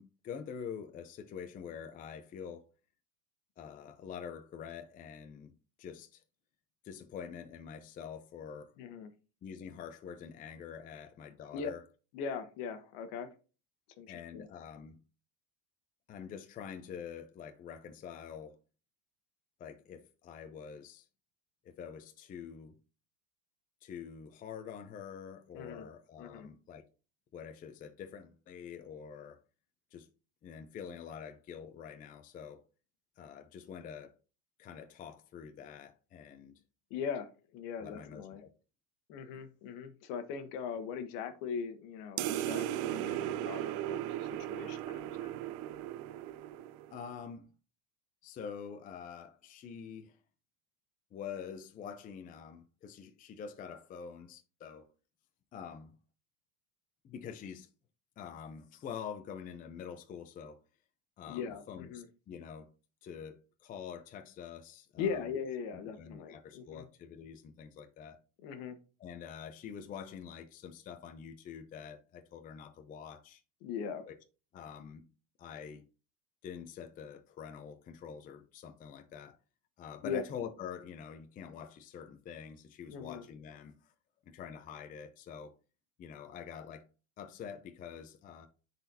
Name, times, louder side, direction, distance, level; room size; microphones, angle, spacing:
voice 1, 0.0-2.7 3.6-5.5 5.8-6.2 6.8-8.7 9.4-11.8 14.1-15.0 16.1-18.6 19.6-21.1 21.6-22.8 23.8-26.8 27.3-29.4 29.9-30.1 30.4-32.6 33.2-34.1 34.6-36.6 37.8-38.5 46.9-47.5 48.2-50.2 51.1-54.9 55.5-56.0 57.0-57.7 58.2-60.6 61.2-62.7 63.0-65.2 66.0-68.2 69.0-73.4 74.1-74.2 74.5-75.0 75.4-75.8 76.4-79.4 79.8-83.9 84.2-85.5 86.0-86.9 87.2-88.5, left 7 dB, 25° left, 0.5 m, -46 dB
voice 2, 8.8-9.1 11.5-11.7 12.1-13.3 14.0-14.5 25.5-25.9 26.2-26.5 36.9-38.4 39.1-45.3 61.3-62.1 65.0-66.8 68.4-68.8 73.6-74.0 80.0-80.2 82.9-83.2, left 6 dB, 65° left, 1.2 m, -40 dB
sound 1, 42.2-47.0, right 12 dB, 60° right, 0.6 m, -36 dB
10.0 x 4.1 x 2.7 m
supercardioid pair, 135°, 36 cm